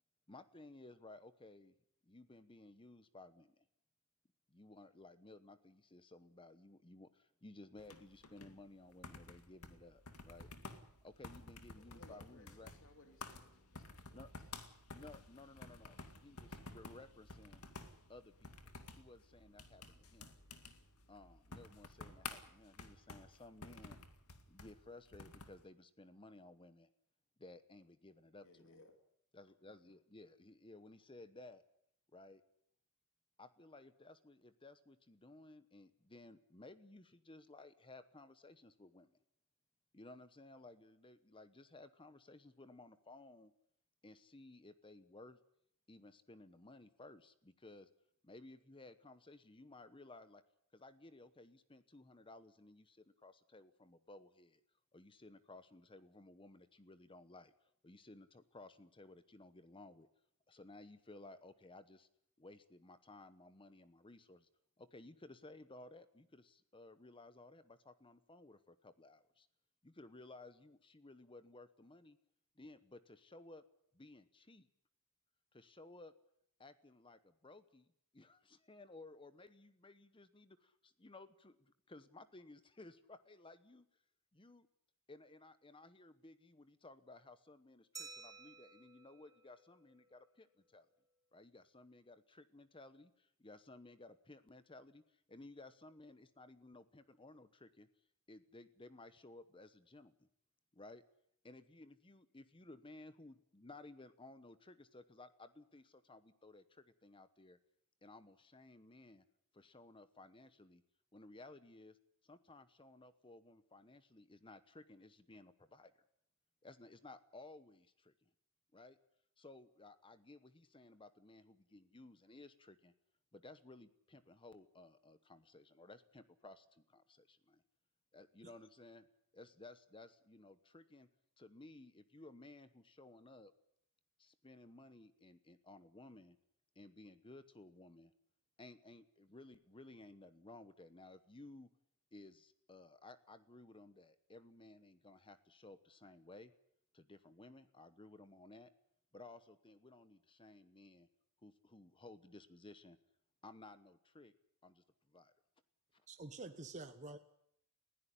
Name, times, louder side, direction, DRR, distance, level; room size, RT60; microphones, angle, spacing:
voice 1, 0.3-1.7 2.0-3.6 4.5-10.5 11.0-12.7 14.1-14.3 14.9-17.6 18.1-18.5 19.0-20.3 21.1-24.0 24.5-26.9 27.4-28.8 29.3-31.6 32.1-32.4 33.4-39.2 39.9-43.5 44.0-45.4 45.9-47.9 48.2-50.4 50.7-54.6 54.9-57.5 57.8-60.1 60.5-62.1 62.4-64.5 64.8-69.5 69.8-72.2 72.6-73.6 73.9-74.7 75.5-76.1 76.6-83.9 84.3-84.7 85.1-90.9 91.3-97.9 98.3-100.3 100.7-101.0 101.4-107.6 108.0-109.2 109.5-110.8 111.1-112.0 112.2-115.9 116.6-118.1 118.7-119.0 119.4-122.9 123.3-127.6 128.1-129.1 129.3-131.1 131.4-133.5 134.2-136.4 136.7-138.1 138.6-141.7 142.1-146.5 146.9-148.7 149.1-151.1 151.4-153.0 153.4-154.3 154.6-155.3 155.9-156.1, left 2 dB, 25° left, 12 dB, 1.0 m, -58 dB
sound 1, 7.8-25.6, left 3 dB, 80° left, 2.2 m, -53 dB
voice 2, 11.8-14.2 14.5-14.6 28.4-28.9, left 2 dB, 60° left, 5 dB, 2.7 m, -63 dB
Glass, 87.9-90.4, right 4 dB, 15° right, 5.4 m, -55 dB
voice 3, 156.1-157.2, right 2 dB, 35° right, 7 dB, 1.0 m, -48 dB
20.5 x 16.0 x 10.0 m, 0.72 s
head